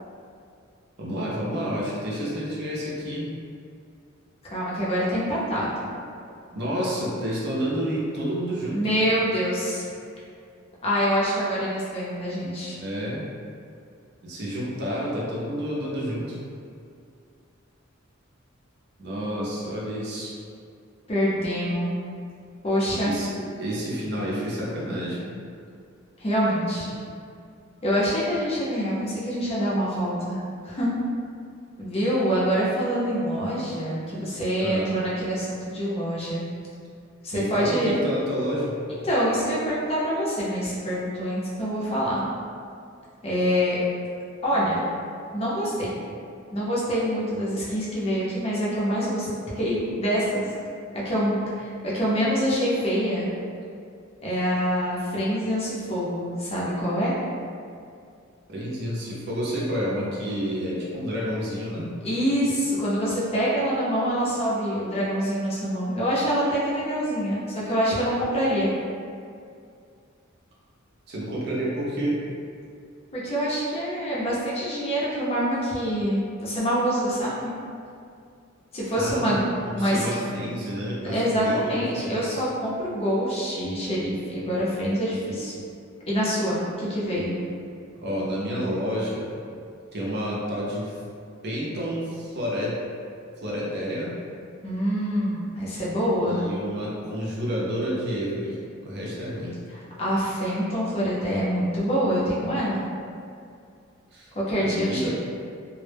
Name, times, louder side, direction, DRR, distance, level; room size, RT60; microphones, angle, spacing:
voice 1, 1.0-3.3 6.5-8.8 12.8-13.2 14.2-16.4 19.0-20.4 23.0-23.3 23.6-25.3 34.5-34.9 37.3-38.8 58.5-61.9 71.1-72.2 78.9-79.4 79.6-82.4 88.0-89.3 89.9-91.0 91.4-92.8 93.4-94.1 96.1-99.6 104.1-104.3 104.6-105.1, equal, 55° right, -5 dB, 0.5 m, -29 dB
voice 2, 4.5-5.9 8.7-9.9 10.8-12.8 21.1-21.9 22.6-23.1 26.2-26.9 27.8-30.9 31.8-36.4 37.2-38.0 38.9-42.2 43.2-43.8 44.4-44.8 45.3-45.9 46.5-49.3 49.6-50.5 51.0-53.3 54.2-57.1 62.0-68.7 73.1-77.5 78.7-80.0 81.1-85.5 86.1-87.3 94.6-96.4 100.0-102.8 104.3-105.1, equal, 30° left, -8 dB, 0.5 m, -25 dB
2.0 x 2.0 x 3.2 m, 2.4 s
head